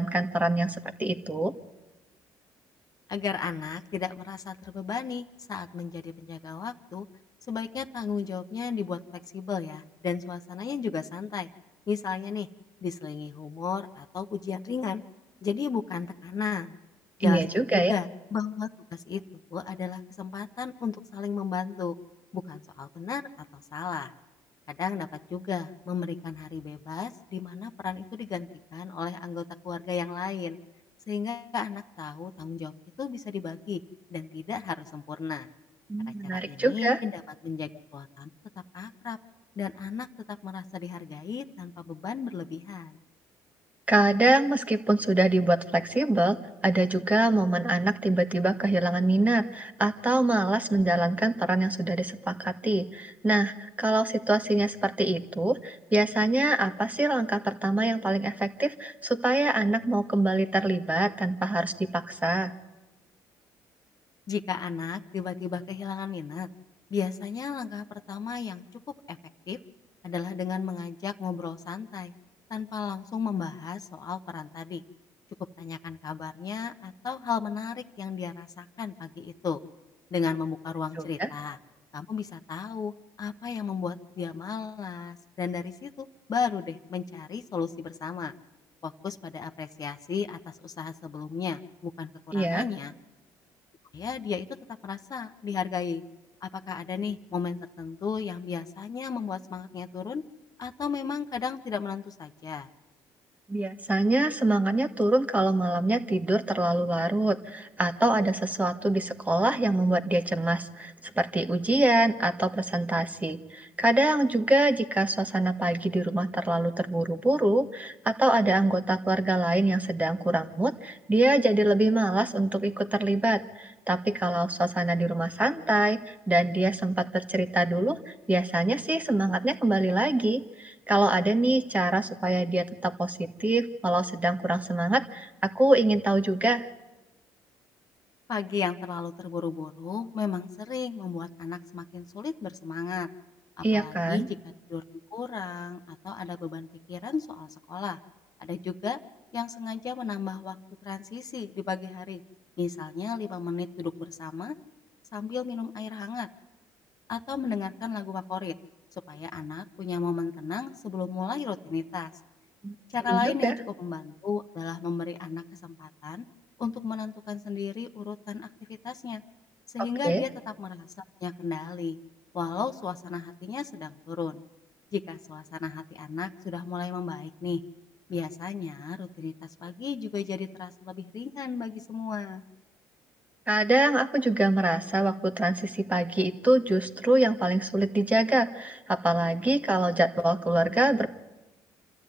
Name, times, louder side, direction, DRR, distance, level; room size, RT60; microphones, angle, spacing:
voice 1, 0.0-1.5 17.2-17.9 35.9-37.0 43.9-46.4 46.6-62.5 81.0-81.3 92.3-92.6 103.5-136.7 143.6-144.3 162.6-162.7 163.1-163.5 170.0-170.2 183.5-191.1, right 1 dB, 15° right, 8 dB, 1.8 m, -25 dB
voice 2, 3.1-7.1 7.5-9.0 9.3-11.5 11.9-12.5 12.8-15.0 15.4-16.8 17.2-19.2 19.5-22.0 22.3-23.2 23.5-24.1 24.7-30.6 31.1-32.7 33.0-33.8 34.1-35.5 36.2-38.3 38.7-39.2 39.6-43.0 64.3-66.5 66.9-68.6 69.1-69.2 69.5-69.6 70.0-72.1 72.5-74.8 75.6-79.6 80.1-81.6 81.9-82.9 83.2-88.3 88.8-92.9 93.9-96.0 96.4-100.2 100.6-102.7 138.3-143.1 143.6-144.4 144.7-144.8 145.1-148.0 148.4-149.0 149.3-150.6 150.8-152.2 152.6-154.5 155.1-156.3 157.1-158.5 159.1-162.1 162.9-166.2 166.6-169.2 169.7-170.3 170.6-170.9 171.2-172.0 172.3-174.4 174.9-177.6 178.1-182.4, left 6 dB, 45° left, 7 dB, 1.2 m, -34 dB
27.5 x 13.0 x 9.5 m, 1.1 s
supercardioid pair, 65°, 9 cm